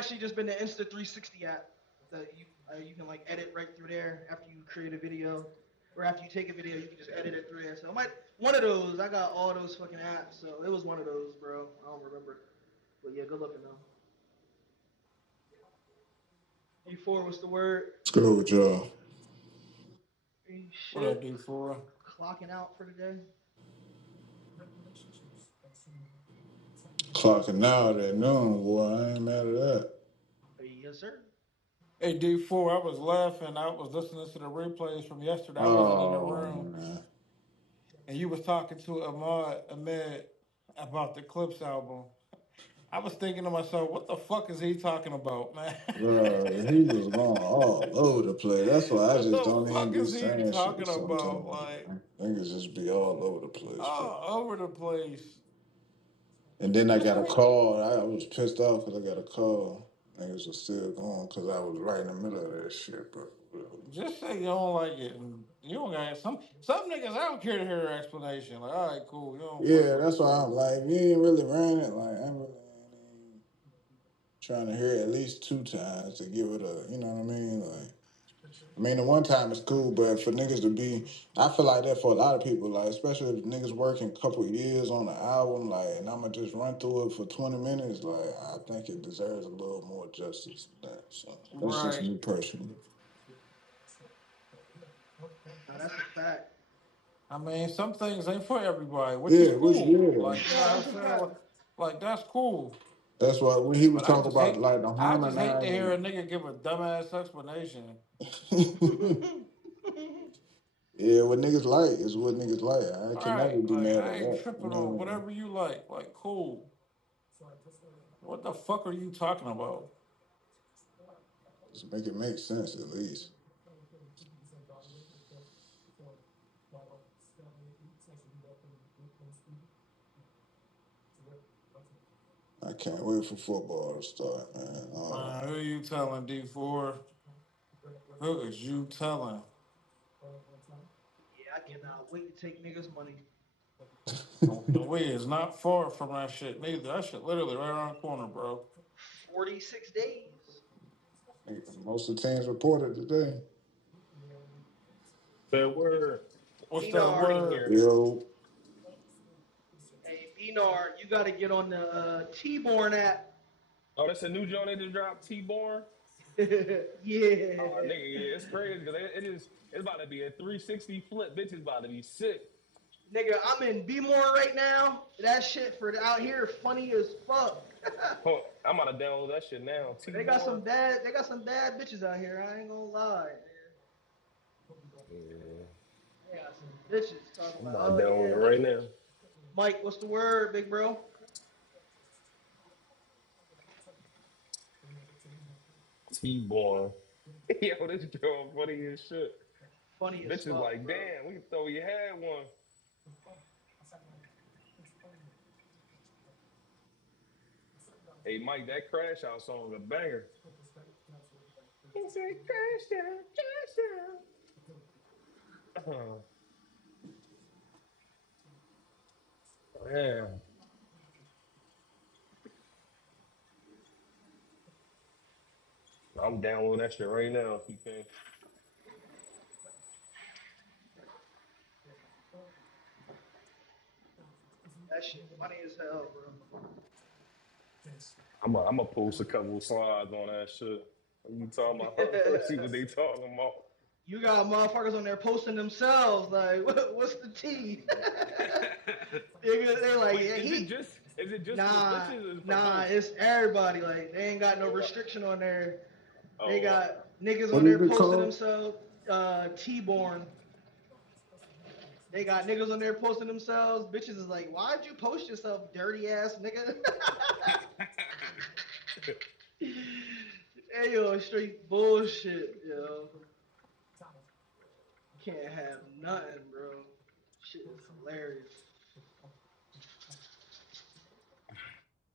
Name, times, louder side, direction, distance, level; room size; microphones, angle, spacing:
voice 1, 0.0-1.6 2.1-2.3 2.7-5.4 6.0-8.1 8.4-12.4 13.0-13.8 16.9-17.8 20.5-21.2 22.2-23.2 30.6-31.2 95.7-96.4 100.3-101.3 108.9-109.4 109.8-110.3 141.4-143.2 149.0-150.2 156.8-157.3 158.6-158.7 160.0-163.2 166.4-168.6 173.1-178.2 180.1-183.7 186.3-188.4 189.5-191.0 200.0-201.0 230.1-230.5 231.1-231.2 233.1-233.2 234.9-235.1 235.4-236.8 242.0-242.7 244.1-248.7 249.4-250.6 251.5-252.1 252.4-255.7 256.5-256.9 257.2-258.8 259.0-260.3 261.6-267.6 268.4-269.1 269.6-270.4 270.7-273.1 275.2-276.8 277.4-278.4 280.7-280.8, right 2 dB, 90° right, 1.5 m, -31 dB
voice 2, 18.1-18.9 27.1-29.9 35.6-37.0 46.0-51.5 51.9-54.1 56.6-59.8 60.2-63.8 69.6-73.4 74.5-77.9 78.8-92.7 99.3-100.4 103.2-105.9 108.2-109.2 111.0-115.2 121.9-123.3 132.6-135.3 144.1-144.8 151.5-153.4 157.7-158.2 257.5-258.3, right 1 dB, 30° right, 0.8 m, -28 dB
voice 3, 20.9-21.8 24.6-25.0 25.9-26.1 26.8-27.2 32.0-36.7 38.0-40.2 40.8-42.1 42.9-46.8 48.6-51.9 53.8-55.3 56.9-57.4 63.8-69.8 70.2-70.5 77.4-77.5 78.4-78.7 81.0-81.1 88.5-89.0 90.5-90.6 91.5-92.4 94.0-94.1 94.5-94.9 95.2-96.2 97.3-101.3 101.8-102.7 103.9-104.5 105.0-108.0 113.1-116.6 117.4-117.6 117.8-119.9 121.0-121.2 121.6-121.7 123.7-124.1 124.5-125.1 125.3-125.4 126.0-126.1 126.7-127.0 127.4-129.6 131.2-131.4 131.7-131.8 135.1-137.0 137.3-137.4 137.8-139.4 140.2-140.9 141.7-142.0 144.5-148.6 153.9-154.6 156.7-157.6 158.8-159.0 170.4-170.5 184.7-185.0 186.6-186.7 189.4-189.5 194.9-195.0 195.2-195.5 203.3-203.4 203.9-204.2 204.8-205.3 210.8-211.4 212.3-212.4 214.7-214.8 232.3-232.5 234.2-234.3 234.7-234.9 235.1-235.4 237.8-238.1 262.1-262.2 269.0-269.1 273.1-273.2 274.0-274.1 276.0-276.1 277.6-278.4, left 1 dB, 5° left, 1.2 m, -35 dB
voice 4, 155.5-156.2 156.5-156.7 156.9-157.7 164.0-165.8 167.6-172.4 178.2-180.6 185.1-185.7 187.6-188.9 196.1-196.9 197.6-199.3 200.2-202.5 208.2-210.2 211.9-214.2 215.7-216.2 219.7-220.4 225.9-228.4 238.4-240.8 241.2-243.5 248.4-249.2 250.1-250.9 251.2-252.8 254.6-254.9 256.4-257.0 267.5-268.4 269.1-269.2 281.5-281.8, left 4 dB, 50° left, 0.5 m, -33 dB
20.5 x 7.5 x 2.9 m
head